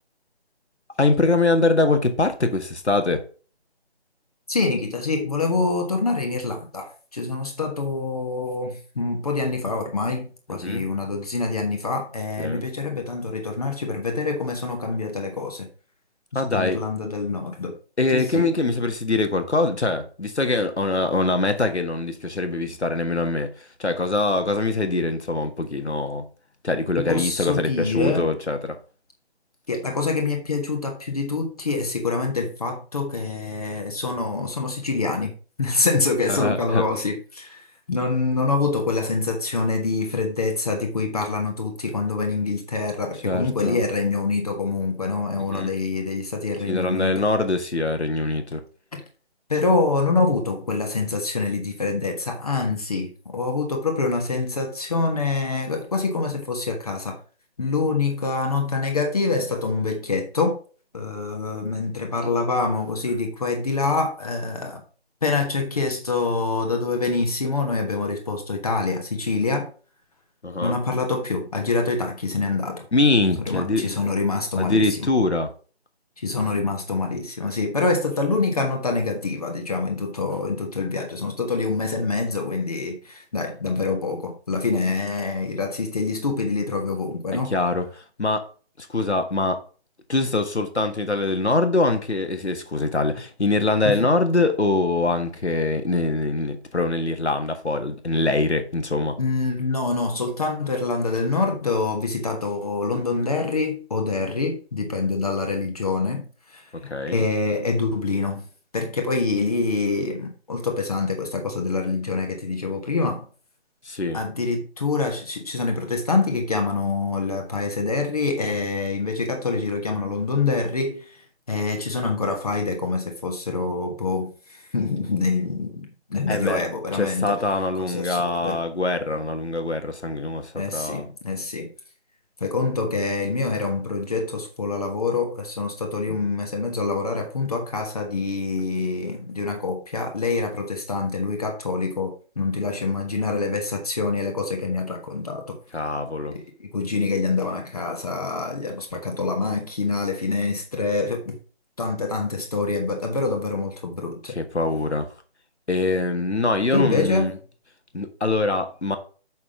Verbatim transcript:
Hai in programma di andare da qualche parte quest'estate? Sì, Nikita, sì, volevo tornare in Irlanda. Ci sono stato un po' di anni fa ormai, quasi Mhm. una dozzina di anni fa, e mi Sì. piacerebbe tanto ritornarci per vedere come sono cambiate le cose. Ah Questa dai, Irlanda del Nord. Sì, e che mi, che sì. mi sapresti dire qualcosa? Cioè, visto che ho una, ho una meta che non dispiacerebbe visitare nemmeno a me, cioè, cosa, cosa mi sai dire, insomma, un pochino, cioè, di quello Ti che hai visto, posso cosa ti è piaciuto, dire eccetera. che la cosa che mi è piaciuta più di tutti è sicuramente il fatto che sono, sono siciliani, nel senso che sono calorosi. Non, non ho avuto quella sensazione di freddezza di cui parlano tutti quando vai in Inghilterra, perché comunque lì è il Certo. Regno Unito comunque, no? È uno Mhm. dei- degli stati del Sì, Regno dall'andare al Unito. nord sì, al Regno Unito. Però non ho avuto quella sensazione lì di freddezza, anzi, ho avuto proprio una sensazione quasi come se fossi a casa. L'unica nota negativa è stato un vecchietto, eh, mentre parlavamo così di qua e di là, eh, appena ci ha chiesto da dove venissimo, noi abbiamo risposto Italia, Sicilia, non ha Ah. parlato più, ha girato i tacchi, se n'è andato. Sono Minchia, rima- Ci addi- sono rimasto malissimo. addirittura. Ci sono rimasto malissimo, sì, però è stata l'unica nota negativa, diciamo, in tutto, in tutto il viaggio. Sono stato lì un mese e mezzo, quindi dai, davvero poco. Alla fine eh, i razzisti e gli stupidi li trovi ovunque, È no? chiaro, ma scusa, ma tu sei stato soltanto in Italia del Nord o anche, eh, sì, scusa Italia, in Irlanda del Nord o anche ne- ne- proprio nell'Irlanda fuori, nell'Eire, insomma? Mm, no, no, soltanto Irlanda del Nord. Ho visitato Londonderry o Derry, dipende dalla religione, Ok, e, e Dublino, perché poi lì molto pesante questa cosa della religione che ti dicevo prima. sì, Addirittura ci, ci- ci sono i protestanti che chiamano il paese Derry e invece i cattolici lo chiamano Londonderry, e ci sono ancora faide come se fossero boh, nel, nel eh beh, Medioevo, c'è veramente, stata una cose lunga assurde. guerra, una lunga guerra sanguinosa Eh tra... sì, eh sì. Fai conto che il mio era un progetto scuola-lavoro e sono stato lì un mese e mezzo a lavorare appunto a casa di, di una coppia. Lei era protestante, lui cattolico. Non ti lascio immaginare le vessazioni e le cose che mi ha raccontato. Cavolo, I, i cugini che gli andavano a casa, gli hanno spaccato la macchina, le finestre, cioè, tante tante storie davvero davvero molto che brutte. paura. E, no, io Tu invece? non... Allora, ma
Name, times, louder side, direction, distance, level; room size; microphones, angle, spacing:
voice 1, 1.0-3.2 10.6-10.9 12.4-12.6 16.3-16.8 18.0-23.5 23.8-26.3 26.6-28.8 36.3-36.8 43.2-43.8 45.5-45.7 46.7-48.6 70.4-70.8 72.9-73.9 74.6-75.5 87.3-88.5 88.8-89.6 90.1-99.2 106.7-107.2 113.8-114.2 126.3-126.6 126.9-131.1 136.1-136.2 145.7-146.4 154.3-155.1 155.7-157.3 157.9-159.0, left 2 dB, 80° left, 1.6 m, -23 dB
voice 2, 4.5-15.7 16.3-17.8 18.1-18.5 27.0-28.3 29.7-35.3 35.6-47.3 48.9-49.0 49.5-57.2 57.6-60.6 60.9-64.8 65.2-69.7 70.6-72.8 73.4-75.1 76.2-87.5 93.8-94.1 99.2-108.5 108.7-113.2 114.1-127.4 127.9-128.6 130.5-131.7 132.4-145.6 146.3-151.3 151.8-154.3 156.7-157.4, left 4 dB, 35° left, 1.4 m, -25 dB
6.1 x 5.8 x 5.0 m
figure-of-eight pair, 160°, 33 cm